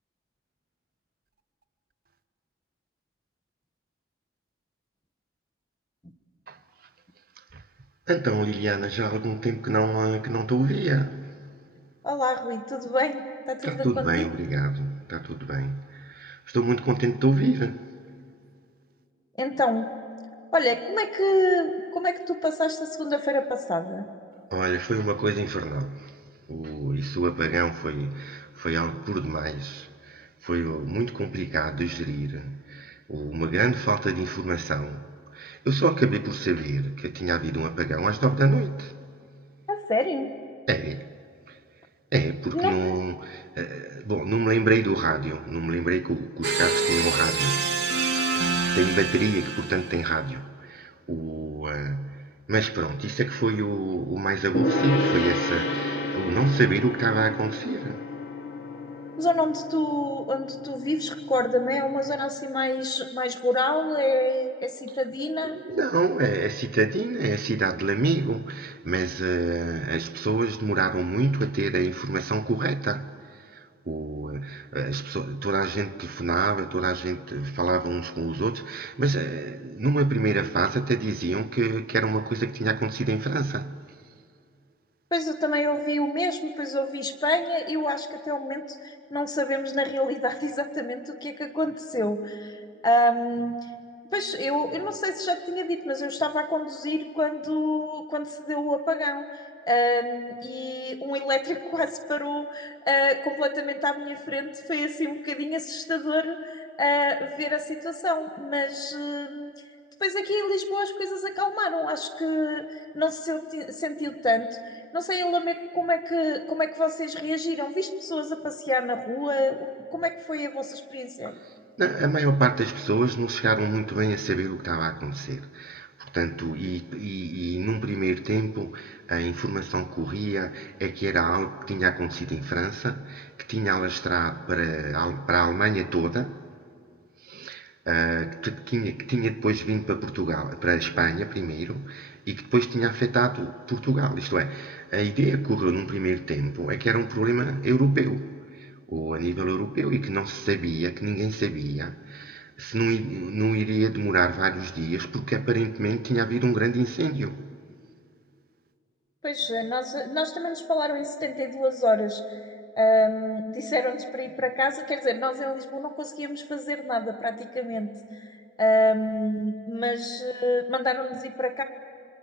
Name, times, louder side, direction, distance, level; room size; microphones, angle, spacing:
voice 1, 8.1-11.3 13.6-17.8 24.5-26.2 26.5-38.9 40.7-41.1 41.5-41.6 42.1-58.0 65.4-73.2 73.5-83.8 121.2-121.5 121.8-136.4 137.2-157.5, right 3 dB, 50° right, 0.7 m, -26 dB
voice 2, 12.0-14.2 19.4-19.9 20.5-24.1 33.3-33.4 39.7-40.3 42.5-42.8 59.2-65.6 85.1-93.6 94.1-99.3 99.7-109.5 110.0-121.4 159.2-162.2 162.8-167.9 168.6-171.6, left 1 dB, 20° left, 1.4 m, -27 dB
sound 1, 46.4-50.1, right 4 dB, 65° right, 2.9 m, -26 dB
Gong, 54.5-62.0, left 1 dB, 55° left, 3.3 m, -30 dB
26.5 x 26.0 x 8.4 m
head